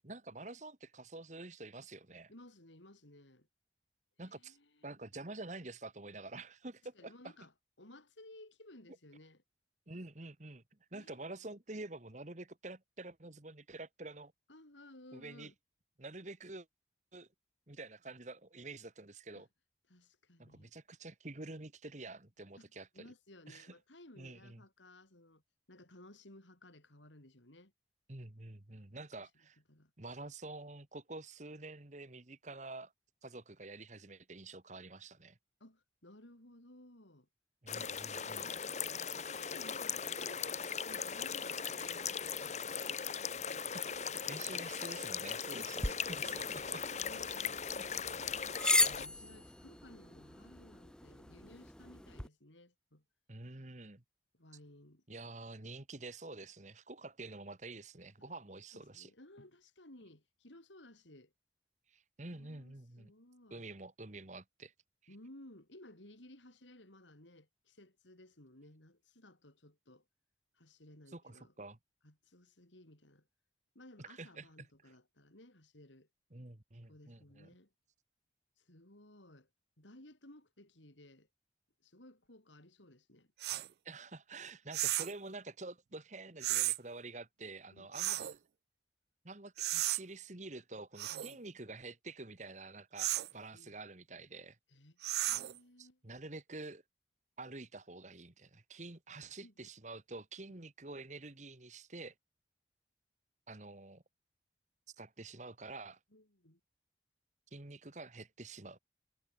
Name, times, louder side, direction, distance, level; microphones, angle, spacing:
voice 1, 0.0-2.3 4.2-4.6 4.8-7.3 9.9-14.3 15.1-15.5 16.0-16.7 17.1-17.3 17.7-19.5 20.4-23.1 23.5-23.7 24.2-24.6 28.1-29.6 30.0-32.9 33.2-35.4 37.6-38.5 44.0-46.9 53.3-54.0 55.1-59.1 61.9-63.1 63.5-64.7 71.1-71.8 74.0-74.9 76.3-77.5 83.8-88.4 89.2-94.6 95.8-96.8 97.4-102.1 103.5-104.0 105.0-106.0 107.5-108.8, right 2 dB, 40° right, 1.6 m, -48 dB
voice 2, 2.3-3.5 4.2-4.9 6.9-9.4 10.9-11.4 14.5-15.5 19.4-19.5 19.9-20.7 22.6-25.4 25.7-27.7 29.2-29.3 29.7-29.9 35.6-37.3 37.7-42.6 45.5-46.5 47.0-48.4 48.8-53.0 54.3-55.0 58.7-61.3 62.3-63.7 65.1-70.0 70.5-71.5 72.0-73.3 73.8-76.1 76.9-77.7 78.6-79.5 79.8-81.3 81.8-83.3 87.7-88.2 91.1-91.4 93.5-93.8 94.7-96.0 99.4-99.7 106.1-106.6, left 1 dB, 90° left, 5.5 m, -58 dB
sound 1, 37.7-49.1, left 7 dB, 40° left, 1.6 m, -39 dB
sound 2, 45.8-52.3, left 2 dB, 5° left, 0.7 m, -37 dB
sound 3, 83.4-83.7 84.7-85.2 86.4-86.8 87.9-88.3 89.6-90.0 91.0-91.3 93.0-93.3 95.0-95.6, right 16 dB, 60° right, 0.4 m, -34 dB
head